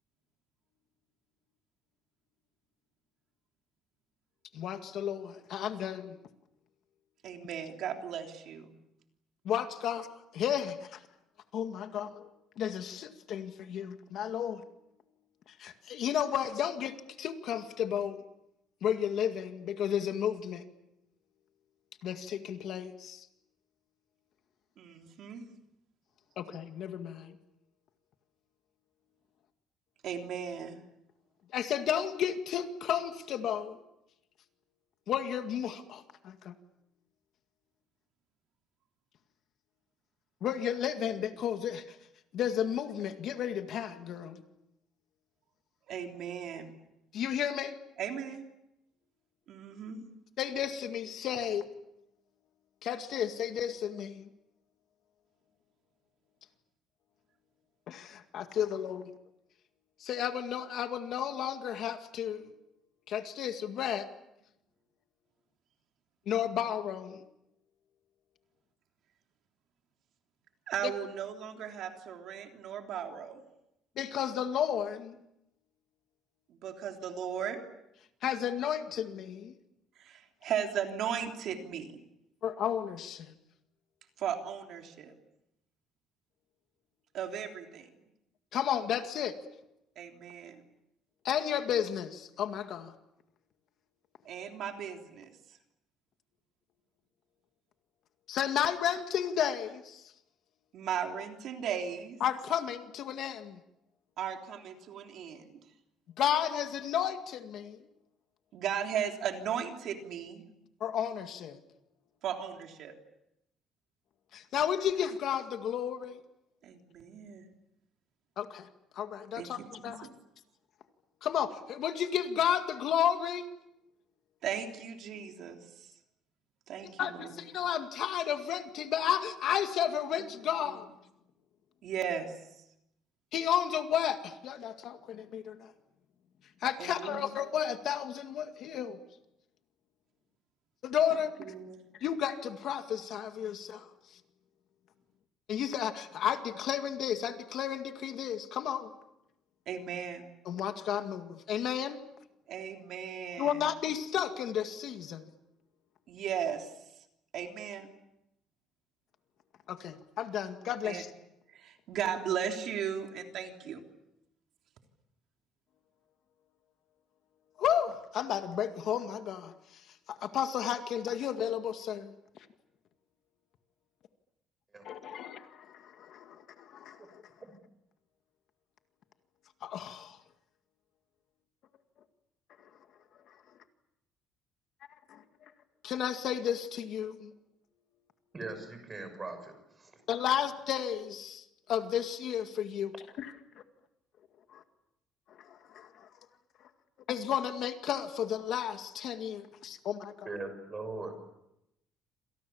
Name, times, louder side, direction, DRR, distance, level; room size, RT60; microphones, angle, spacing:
voice 1, 4.5-6.2 9.4-10.1 10.3-11.0 11.5-12.3 12.6-14.6 15.6-18.2 18.8-20.6 22.0-23.3 26.4-27.4 31.5-33.8 35.1-36.5 40.4-42.0 42.3-44.4 47.1-47.8 50.4-51.7 52.8-54.3 57.9-59.1 60.0-62.5 63.1-64.1 66.3-67.2 74.0-75.1 78.2-79.5 82.4-83.3 88.5-89.3 91.2-92.9 98.3-100.1 102.2-103.6 106.2-107.8 110.8-111.6 114.3-116.2 118.4-118.7 119.0-120.1 121.2-123.5 127.0-130.9 133.3-135.7 136.6-139.0 140.8-141.3 142.0-143.9 145.5-148.9 150.5-152.0 153.4-155.3 159.7-161.1 167.6-172.2 174.8-177.2 179.6-180.2 185.1-185.2 185.8-187.3 190.1-193.6 194.5-194.6 195.4-196.1 197.1-200.3, left 9 dB, 55° left, 7 dB, 2.0 m, -33 dB
voice 2, 7.2-8.7 24.8-25.4 30.0-30.8 45.9-46.7 48.0-48.4 49.5-50.0 70.7-73.4 76.5-77.6 80.0-81.9 84.2-85.1 87.1-87.9 89.9-90.6 94.2-95.3 100.7-102.2 104.2-105.4 108.5-110.4 112.2-112.9 116.6-117.5 119.3-119.5 119.8-119.9 124.4-125.9 126.7-127.3 130.6-130.8 131.8-132.3 136.8-137.3 141.4-141.8 149.7-150.3 152.5-153.6 156.1-156.7 157.3-157.9 160.8-161.0 161.5-163.8, right 8 dB, 55° right, 3 dB, 3.4 m, -36 dB
voice 3, 188.3-189.5 189.8-189.9 200.2-201.2, right 3 dB, 20° right, 8 dB, 6.4 m, -40 dB
29.0 x 27.0 x 7.1 m, 0.85 s
cardioid pair, 160°, 0 cm